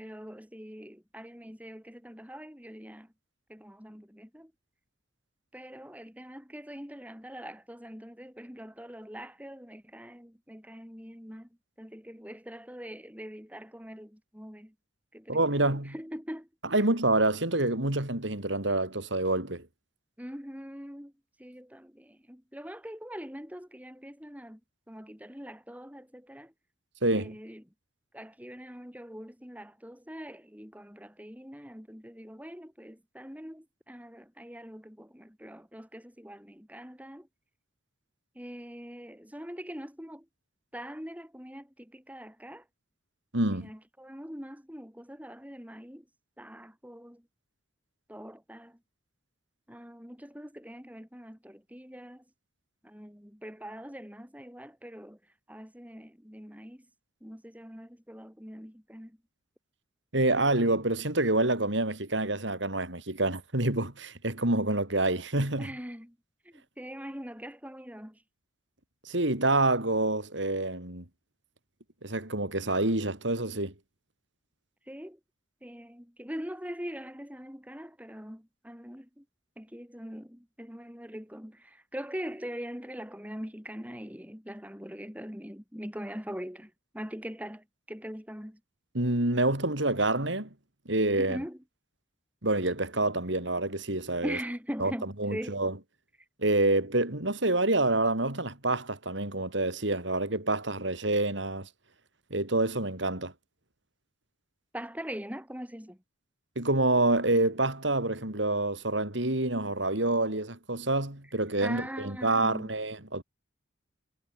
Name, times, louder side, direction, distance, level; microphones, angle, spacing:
voice 1, 0.0-3.1 3.5-4.5 5.5-11.5 11.8-14.7 15.1-16.5 20.2-21.1 21.4-24.6 24.9-26.5 27.1-27.6 28.1-37.3 38.4-40.3 40.7-42.7 43.5-46.1 46.4-47.3 48.1-48.8 49.7-52.2 52.8-55.2 55.5-56.9 57.2-59.2 65.6-66.2 66.4-68.2 74.9-75.2 75.6-79.2 79.6-88.6 91.2-91.6 94.2-95.6 104.7-106.0 111.6-112.7, equal, 10° right, 5.5 m, -42 dB
voice 2, 15.3-15.9 16.7-19.7 27.0-27.4 43.3-43.7 60.1-65.7 69.1-71.0 72.0-73.7 88.9-90.5 90.9-91.4 92.4-94.4 94.8-94.9 95.2-95.7 96.4-101.7 102.3-103.3 106.6-113.2, right 2 dB, 70° right, 4.1 m, -27 dB
head